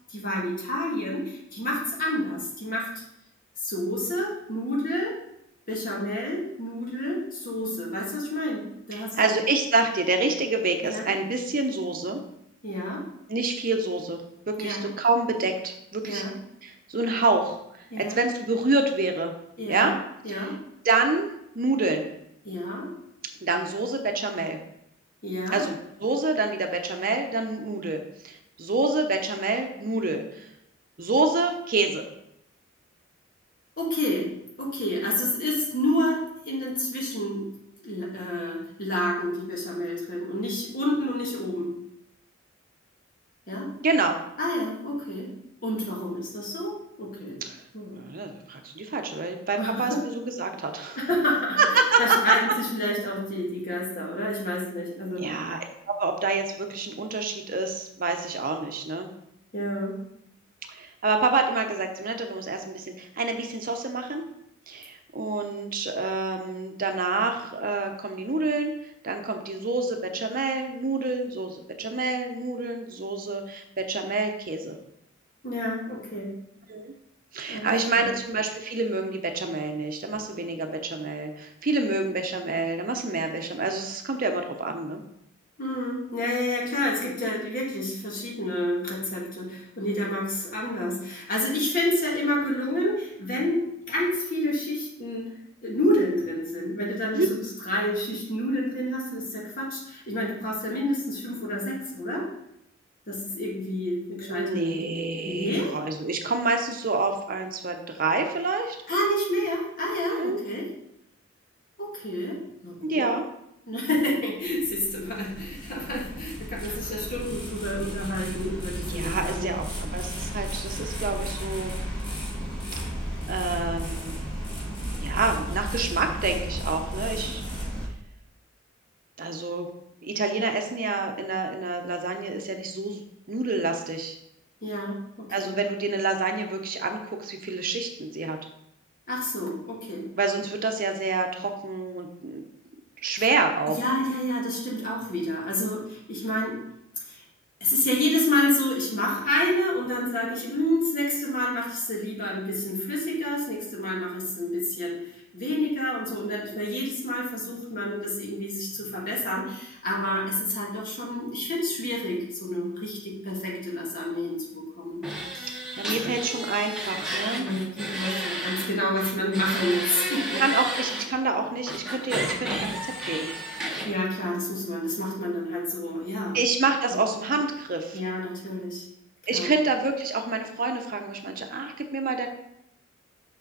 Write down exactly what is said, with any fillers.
Die war in Italien, die macht es anders. Die macht Soße, Nudel, Bechamel, Nudel, Soße. Weißt du, was ich meine? Also ich sag dir, der richtige Weg ist ja. ein bisschen Soße, ja. nicht viel Soße, wirklich ja. so kaum bedeckt, wirklich ja. so ein Hauch, ja. als wenn es berührt wäre. Ja. Ja? Ja. Dann Nudeln, ja. dann Soße, Bechamel. Ja. Also Soße, dann wieder Bechamel, dann Nudel. Soße, Bechamel, Nudel. Soße, Käse. Okay, okay, also es ist nur in den Zwischenlagen die Bechamel drin und nicht unten und nicht oben. Ja? Genau. Ah ja, okay. Und warum ist das so? Okay. Ja, da fragst du die falsche, weil beim Papa es mir so gesagt hat. Da streiten sich vielleicht auch die, die Geister, oder? Ich weiß nicht. Also ja, aber ob da jetzt wirklich ein Unterschied ist, weiß ich auch nicht, ne? Ja. Aber Papa hat immer gesagt, Simonetta, du musst erst ein bisschen, ein bisschen Sauce machen und ähm, danach äh, kommen die Nudeln, dann kommt die Soße, Bechamel, Nudeln, Soße, Bechamel, Nudeln, Soße, Bechamel, Käse. Ja, okay. Aber ich meine zum Beispiel, viele mögen die Bechamel nicht, dann machst du weniger Bechamel. Viele mögen Bechamel, dann machst du mehr Bechamel. Also es kommt ja immer drauf an, ne? Hm. Ja, ja, ja, klar, es gibt ja wirklich verschiedene Rezepte und jeder mag es anders. Also ich finde es ja immer gelungen, wenn ganz viele Schichten Nudeln drin sind. Wenn du dann so drei Schichten Nudeln drin hast, dann ist ja Quatsch. Ich meine, du brauchst ja mindestens fünf oder sechs, oder? Das ist irgendwie eine gescheite... Nee, also ich komme meistens so auf eins, zwei, drei vielleicht. Ah, nicht mehr? Ah ja, okay. Okay. Ja. Siehst du mal, da kann man sich ja Stunden drüber unterhalten. Ja, ist ja auch, aber es ist halt, das ist glaube ich so, ähm, ja, nach Geschmack denke ich auch, ne? Ich, also Italiener essen ja in der, in der Lasagne ist ja nicht so nudellastig. Ja. Okay. Also wenn du dir eine Lasagne wirklich anguckst, wie viele Schichten sie hat. Ach so, okay. Weil sonst wird das ja sehr trocken und schwer auch. Ja, ja, ja, das stimmt auch wieder. Also ich meine, es ist ja jedes Mal so, ich mache eine und dann sage ich, das nächste Mal mache ich sie lieber ein bisschen flüssiger, das nächste Mal mache ich sie ein bisschen weniger und so. Und dann jedes Mal versucht man, das irgendwie sich zu verbessern. Aber es ist halt doch schon, ich finde es schwierig, so eine richtig perfekte Lasagne hinzubekommen. Ja, mir fällt es schon einfach, ne? Ganz genau, was man machen muss. Ich kann, auch, ich, ich kann da auch nicht, ich könnte jetzt ein Rezept geben. Ja klar, das muss man, das macht man dann halt so, ja. Ich mache das aus dem Handgriff. Ja, natürlich. Klar. Ich könnte da wirklich auch meine Freunde fragen, wo ich manche, ach, gib mir mal dein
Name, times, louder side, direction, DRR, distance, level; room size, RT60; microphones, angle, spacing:
voice 1, 0.1-2.9 3.6-5.2 5.7-9.3 10.8-11.1 12.6-13.0 14.6-14.9 16.0-16.3 17.9-18.2 19.6-19.9 20.2-20.6 22.4-22.9 25.2-25.7 33.8-34.3 34.6-37.5 37.8-41.7 43.5-43.7 44.4-45.3 45.6-47.4 47.7-48.0 49.6-50.0 51.0-51.6 52.0-55.3 59.5-60.0 75.4-76.4 77.5-78.1 85.6-102.3 103.1-104.7 105.2-105.8 108.9-110.7 111.8-113.1 113.7-119.6 134.6-135.6 139.1-140.1 143.2-143.3 143.7-146.6 147.1-147.2 147.6-165.0 165.3-165.6 165.8-166.1 167.3-170.4 173.8-176.4 176.9-177.0 177.9-178.8 179.3-179.5, left 1 dB, 45° left, -3 dB, 2.2 m, -29 dB
voice 2, 8.9-12.2 13.3-16.2 16.6-17.6 18.0-19.3 19.7-19.9 20.3-20.5 20.8-21.3 21.5-22.1 23.4-24.6 25.5-30.5 31.0-32.1 43.8-44.2 47.4-47.5 47.9-51.0 51.6-52.3 55.2-59.1 60.7-64.2 64.7-68.7 69.0-74.8 76.7-76.9 77.3-85.0 97.1-97.3 104.3-108.8 110.1-110.4 112.8-113.3 116.6-116.8 118.9-121.8 123.3-124.2 125.0-127.4 129.2-129.7 130.0-133.0 133.3-134.2 135.3-138.4 140.2-142.4 143.0-143.8 165.8-167.5 170.4-173.3 176.3-178.0 179.3-182.3, right 3 dB, 45° right, 5 dB, 0.8 m, -27 dB
sound 1, 114.4-127.9, equal, 25° left, 2.5 m, -34 dB
sound 2, 165.0-168.7 169.0-171.0 171.7-173.9, right 1 dB, 5° right, 1.3 m, -32 dB
6.8 x 6.1 x 4.1 m, 0.76 s
head